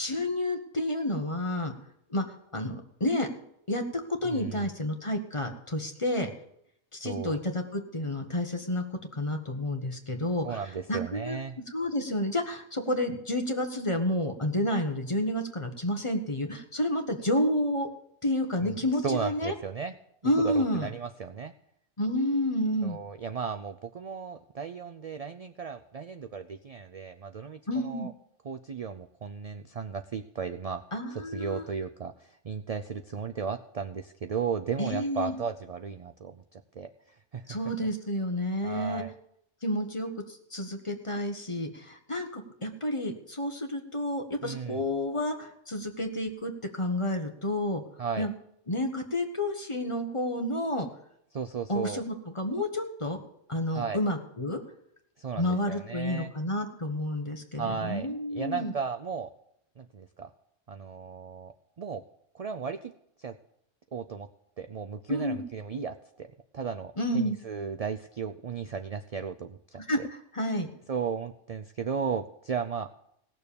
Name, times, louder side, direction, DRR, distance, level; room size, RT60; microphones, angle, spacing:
voice 1, 0.0-1.7 2.1-2.2 2.5-3.3 3.7-3.8 4.2-6.3 6.9-8.8 9.1-11.4 11.7-17.9 18.2-19.5 20.2-20.9 22.0-23.0 27.7-28.1 30.9-31.6 34.8-35.3 37.5-39.0 39.6-47.8 48.2-48.3 48.7-50.9 51.7-53.2 53.5-54.6 55.4-58.7 65.1-65.4 67.0-67.4 69.9-70.0 70.3-70.7, left 1 dB, 25° left, 5 dB, 1.3 m, -30 dB
voice 2, 4.2-4.7 7.0-7.4 10.4-11.6 18.6-19.9 20.2-21.5 22.8-28.1 28.4-30.8 31.1-36.9 37.3-37.6 38.6-39.1 44.4-44.8 48.0-48.3 51.3-52.0 53.7-54.0 55.2-56.3 57.5-59.3 59.8-60.3 60.7-62.0 62.3-62.9 63.2-63.4 63.9-64.3 64.6-66.3 66.5-70.1 70.9-72.9, right 6 dB, 55° right, 8 dB, 0.4 m, -35 dB
18.0 x 6.8 x 6.9 m, 0.74 s
omnidirectional pair, 1.3 m